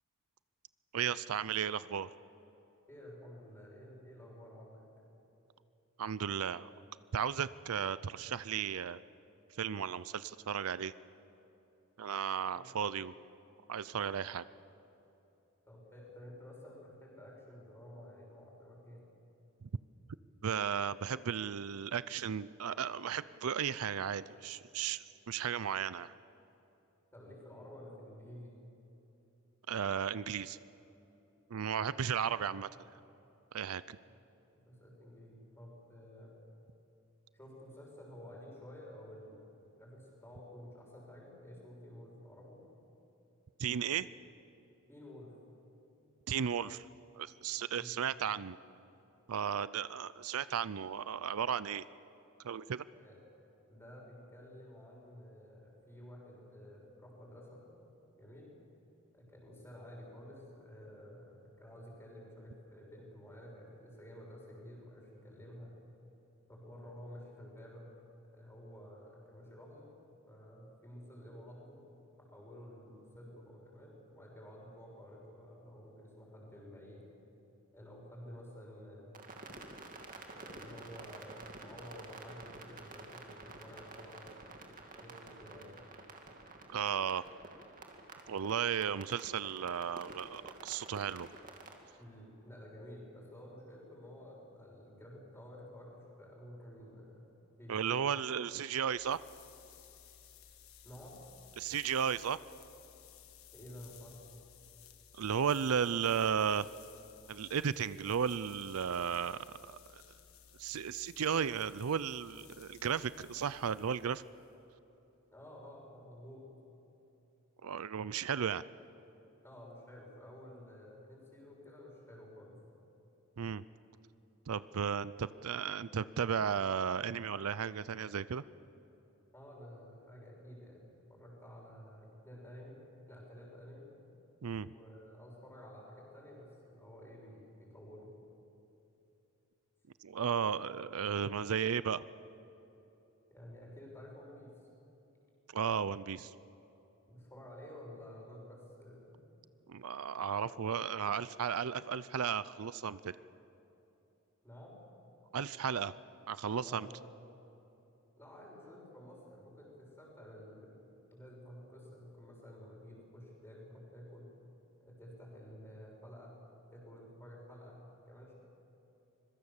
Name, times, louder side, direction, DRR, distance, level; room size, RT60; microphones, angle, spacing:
voice 1, 0.9-2.1 6.0-6.7 7.1-9.0 9.6-10.9 12.0-13.1 13.7-14.4 20.4-26.1 29.7-30.6 31.5-32.7 33.5-34.0 43.6-44.1 46.3-46.9 47.2-48.6 49.3-51.8 52.4-52.8 86.7-87.2 88.3-91.3 97.7-99.2 101.6-102.4 105.2-106.7 107.3-109.8 110.6-114.2 117.6-118.6 123.4-123.6 124.5-128.4 134.4-134.7 140.0-142.0 145.5-146.3 149.7-153.1 155.3-155.9 156.3-156.9, right 7 dB, 80° right, 17 dB, 0.5 m, -34 dB
voice 2, 2.9-4.8 12.5-12.7 15.6-19.0 27.1-28.6 31.8-32.0 34.0-34.1 34.7-36.3 37.3-39.4 39.8-42.6 44.9-45.3 47.7-48.0 52.9-53.2 53.7-57.6 58.1-58.5 59.1-65.8 66.5-67.9 68.3-69.9 70.3-71.8 72.2-77.1 77.7-79.2 80.3-84.3 85.0-85.8 92.0-97.2 97.6-98.1 100.8-101.2 103.5-104.2 115.3-116.5 119.4-122.6 129.3-132.8 133.1-133.9 134.6-138.1 143.3-144.5 147.1-149.2 150.7-150.8 154.4-154.8 156.6-157.1 158.2-160.8 161.1-164.3 164.8-166.4 166.7-168.3, equal, 10° left, -2 dB, 6.2 m, -52 dB
sound 1, 79.1-91.7, right 3 dB, 40° right, 2.4 m, -51 dB
sound 2, 98.8-114.6, left 9 dB, 70° left, 1.5 m, -58 dB
25.5 x 22.0 x 7.2 m, 3.0 s
head